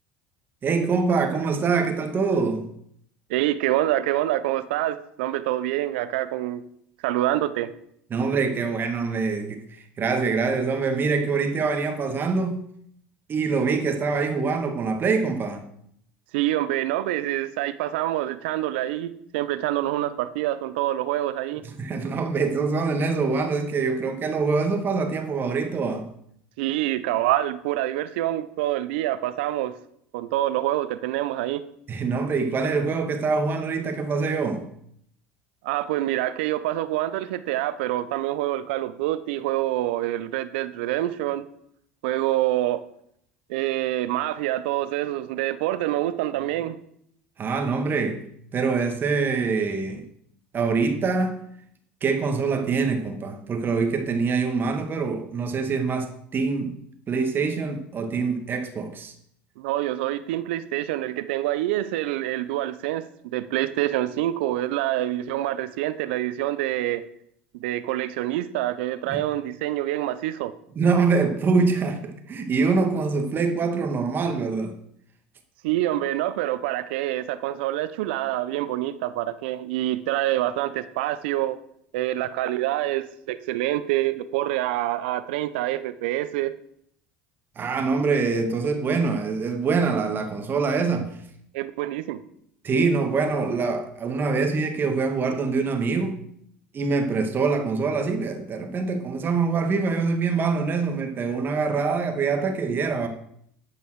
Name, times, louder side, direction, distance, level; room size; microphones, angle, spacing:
voice 1, 0.6-2.7 8.1-12.6 13.3-15.6 21.6-26.1 31.9-34.7 47.4-48.2 48.5-50.1 50.5-51.4 52.0-56.7 57.1-59.1 69.1-69.2 70.7-74.7 87.6-91.2 92.6-96.2 96.7-103.1, right 4 dB, 35° right, 2.1 m, -24 dB
voice 2, 3.3-6.6 7.0-7.7 16.3-21.6 26.6-29.7 30.1-31.6 35.6-41.4 42.0-42.8 43.5-46.8 59.6-63.0 63.3-67.0 67.6-70.5 75.6-81.6 81.9-86.5 91.5-92.2, right 14 dB, 75° right, 0.8 m, -26 dB
11.5 x 5.5 x 6.3 m
hypercardioid pair, 80°, 6 cm